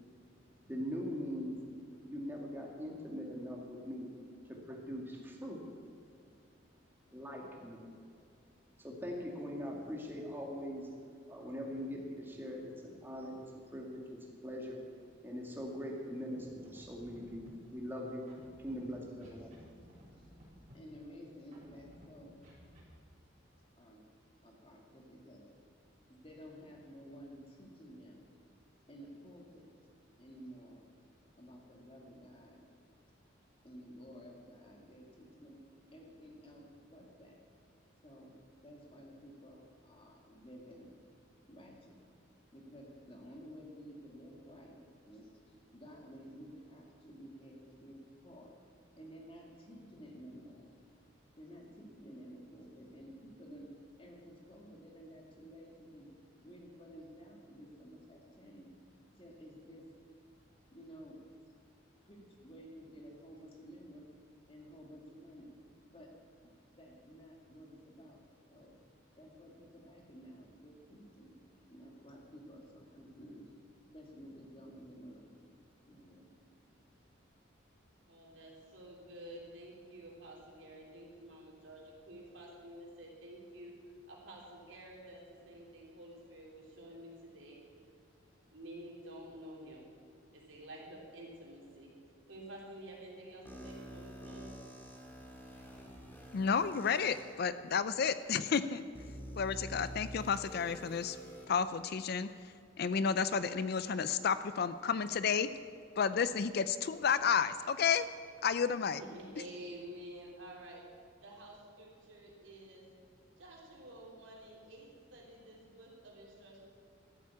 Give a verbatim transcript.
The new means you never got intimate enough with me to produce fruit like me. So thank you, Queen. I appreciate always, uh, whenever you get me to share it, it's an honor, it's a privilege, it's a pleasure, and it's so great to minister to so many people. We love you. Kingdom blessings, everyone. An amazing platform, um, Apostle, because they don't have no one teaching them in the pulpit anymore about the love of God and the glory of God. They're teaching them everything else but that. So that's why the people are living righteous, because the only way for you to live right is godly, you have to be able to be taught. And they're not teaching it no more. They're not teaching it in the pulpit. And people are ever since COVID, they done got too lazy to read for themselves because so much has changed. So it's this, you know, preach where you get a whole bunch of members and a whole bunch of money. But that's not what it's about. So that's what people like it now. We're teaching. And that's why people are so confused, especially with the young people. Oh, that's so good. Thank you, Apostle Gary. Thank you, Mama Georgia. Queen Faustina said thank you. Apostle Gary does the same thing Holy Spirit was showing me today. Many don't know him. It's a lack of intimacy. Queen Faustina, you have anything else to say? No, you read it, but that was it. Glory to God. Thank you, Apostle Gary, for this powerful teaching. And we know that's why the enemy was trying to stop you from coming today. But listen, he gets two black eyes. Okay? I yield the mic. Amen. All right. The house scripture is Joshua one and eight. Study this book of instruction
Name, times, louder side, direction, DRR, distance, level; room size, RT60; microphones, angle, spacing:
voice 1, 0.6-1.6 2.0-4.1 4.5-5.6 7.1-7.8 8.8-10.9 11.3-13.4 13.7-14.8 15.2-17.4 17.7-18.2 18.6-19.5, equal, 10° right, -2 dB, 2.2 m, -41 dB
Scratching (performance technique), 16.3-16.4 16.7-16.9 17.1-17.6 18.3-18.8 19.2-19.6 19.9-20.1 20.4-20.8 21.5-22.1 22.4-22.8, equal, 40° right, 4.1 m, -56 dB
voice 2, 20.1-22.4 23.8-24.0 24.4-25.4 26.1-28.2 28.9-29.7 30.2-30.8 31.4-32.7 33.6-35.6 35.9-37.4 38.0-38.3 38.6-40.9 41.5-41.9 42.5-44.8 45.0-48.5 49.0-50.7 51.4-53.7 54.0-56.1 56.4-58.7 59.2-59.9 60.7-61.2 62.1-64.1 64.5-65.5 65.9-66.1 66.4-68.2 68.5-68.7 69.2-71.3 71.7-73.5 73.9-75.5 75.9-76.3, equal, 30° left, -1 dB, 2.2 m, -53 dB
voice 3, 78.1-83.8 84.1-87.6 88.5-89.9 90.3-91.9 92.3-94.5 108.8-110.8 111.2-112.8 113.4-116.7, right 1 dB, 70° right, -3 dB, 3.4 m, -50 dB
sound 1, 93.5-97.2 98.0-98.1 98.9-101.5, equal, 10° left, 2.1 m, -48 dB
voice 4, 96.3-98.8 99.4-101.2 101.5-102.3 102.8-105.5 106.0-108.1 108.4-109.0, left 6 dB, 50° left, 14 dB, 0.4 m, -31 dB
13.0 x 8.1 x 8.5 m, 2.3 s
head